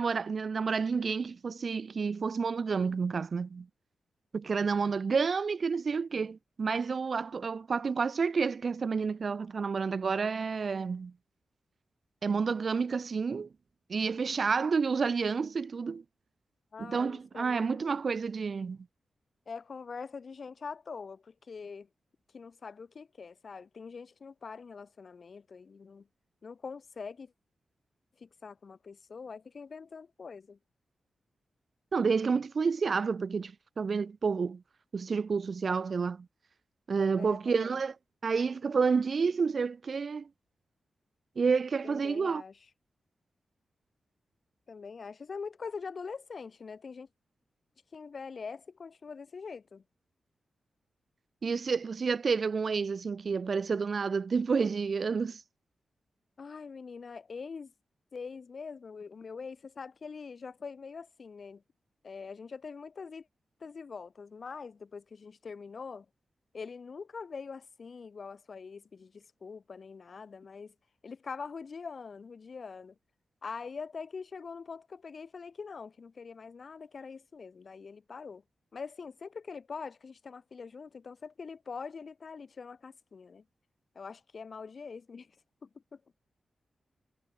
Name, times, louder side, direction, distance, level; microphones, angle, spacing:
voice 1, 0.0-3.7 4.3-11.1 12.2-13.5 13.9-16.0 16.8-18.8 31.9-34.6 34.9-36.3 36.9-37.9 38.2-40.3 41.4-42.4 51.4-55.4, right 5 dB, 60° right, 1.0 m, -30 dB
voice 2, 16.7-18.0 19.5-21.9 22.3-26.1 26.4-27.3 28.2-30.6 37.2-37.8 41.8-42.6 44.7-47.1 47.9-49.8 56.4-57.7 58.1-61.6 62.0-63.3 63.6-66.1 66.5-70.7 71.0-73.0 73.4-78.4 78.7-83.4 83.9-85.4 85.6-86.0, left 5 dB, 60° left, 5.7 m, -44 dB
cardioid pair, 60°, 0 cm